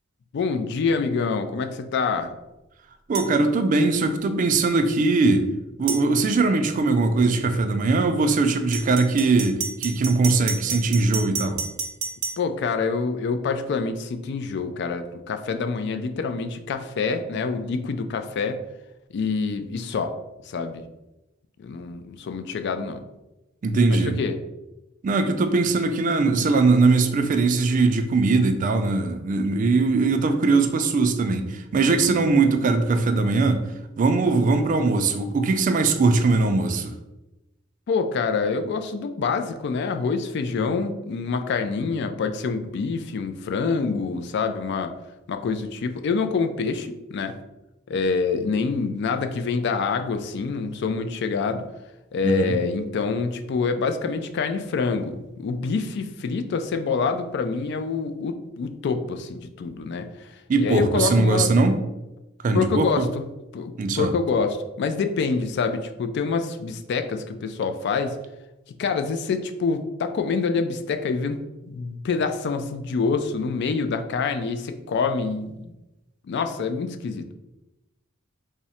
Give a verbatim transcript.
Bom dia, amigão. Como é que você tá? Pô, cara, eu tô bem, só que eu tô pensando aqui. vo- Você geralmente come alguma coisa de café da manhã ou você é o tipo de cara que, que, que não consegue, que sente enjoo e tal? Pô, cara, eu, eu particularmente sinto enjoo, cara. O café da manhã é literalmente café, né? O líquido café e, e só, sabe? Eu não, não sou muito chegado, não. Mas o Entendi. quê? Não, é que eu tô pensando aqui na, sei lá, na- nas minhas preferências de, de comida e tal, né? E eu, eu tava curioso com as suas também. Mas já que você não é muito cara do café da manhã, vamos, vamos pro almoço. O que que você mais curte comer no almoço? Pô, cara, eu gosto do básico, né? Arroz, feijão, uma carninha, pode ser um bife, um frango, sabe? Uma, uma coisa do tipo. Eu não como peixe, né? É, nem nada que vem da água, assim, não sou muito chegado. É, Uhum. então, tipo, é basicamente carne e frango. O bife frito, acebolado, pra mim é o, o, o topo, assim, de tudo, né? E E aí eu porco, você coloco não gosta, uma. não? Carne de Porco eu gosto, porco? po- porco eu Só. gosto, mas depende, sabe? Tipo, tem umas bistecas que o pessoal faz que, cara, às vezes você, tipo, tá comendo ali a bisteca e vê um pedação assim de osso no meio da carne e aí você come. Nossa, é muito esquisito.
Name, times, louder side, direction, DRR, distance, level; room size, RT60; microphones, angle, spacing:
voice 1, 0.3-2.3 12.4-18.6 19.1-20.1 20.4-20.8 21.6-23.0 23.9-24.4 31.8-32.2 37.9-44.9 45.3-47.4 47.9-51.6 52.1-60.3 60.6-61.6 62.5-63.2 63.5-68.2 68.8-71.4 71.7-75.7 76.3-77.3, left 4 dB, 60° left, 8 dB, 0.3 m, -26 dB
voice 2, 3.1-5.5 5.8-11.6 23.6-24.2 25.0-33.6 34.0-36.9 52.2-52.6 60.5-61.8 62.4-63.1 63.8-64.1, right 3 dB, 40° right, 8 dB, 0.3 m, -21 dB
sound 1, 3.1-3.3 5.9-6.0 8.7-12.4, right 5 dB, 75° right, 0.6 m, -30 dB
3.6 x 2.1 x 4.1 m, 0.97 s
head